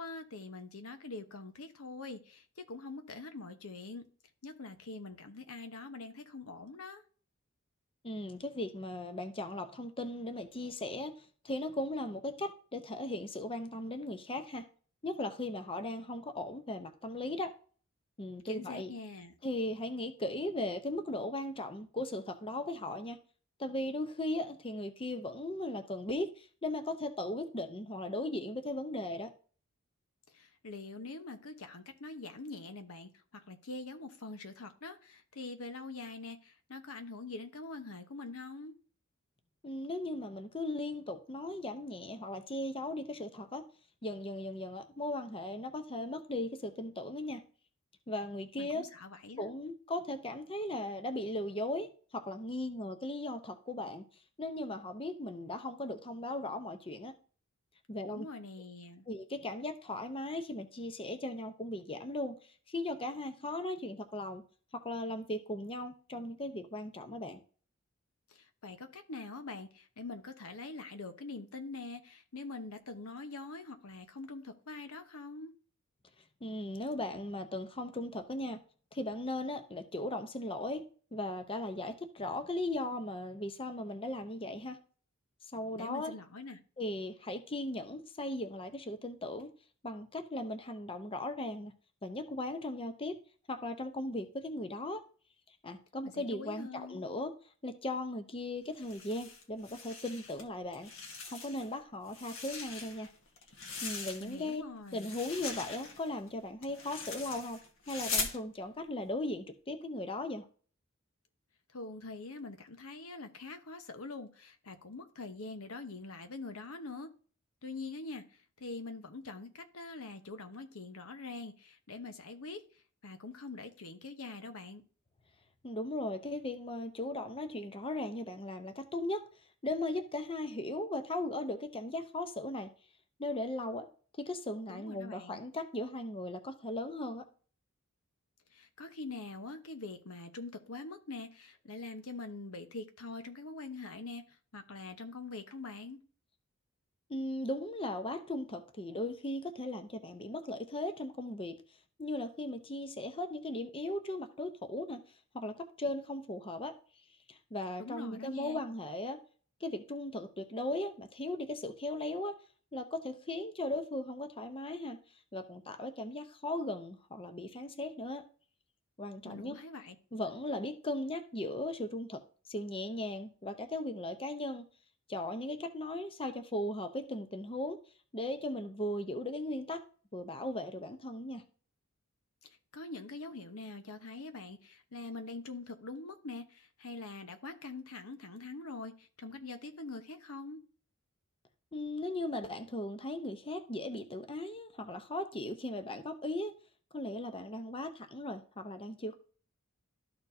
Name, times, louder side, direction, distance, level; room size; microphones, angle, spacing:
voice 1, 0.0-4.0 4.4-7.0 18.5-19.3 30.3-38.7 48.6-49.5 58.1-59.1 68.3-75.5 85.7-86.6 96.1-97.0 104.2-105.2 111.7-117.1 117.6-124.8 134.7-135.4 138.5-146.0 157.8-158.6 169.2-170.0 182.4-190.6, left 3 dB, 85° left, 1.0 m, -44 dB
voice 2, 8.0-11.1 11.4-14.6 15.0-17.5 18.2-18.9 19.4-23.2 23.6-29.3 39.6-43.6 44.0-47.4 48.1-48.9 49.4-54.0 54.4-57.1 57.9-58.3 59.1-62.3 62.7-64.4 64.7-67.4 76.4-78.6 78.9-80.8 81.1-84.8 85.5-86.1 86.8-89.5 89.8-91.7 92.0-93.2 93.5-95.0 95.6-97.3 97.6-100.9 101.2-103.1 103.8-104.7 104.9-107.6 107.9-110.4 125.6-129.2 129.6-132.7 133.2-133.9 134.2-137.2 147.1-151.6 152.0-155.0 155.3-156.7 157.3-159.2 159.6-162.3 162.7-165.0 165.3-168.2 169.0-169.6 170.1-172.2 172.5-174.6 175.1-177.8 178.1-179.8 180.1-181.4 191.7-196.5 196.9-199.1, left 1 dB, 25° left, 0.7 m, -37 dB
sound 1, 98.7-100.4 100.7-101.7 102.1-104.5 104.9-108.4, left 4 dB, 70° left, 1.4 m, -41 dB
13.0 x 4.4 x 2.7 m
head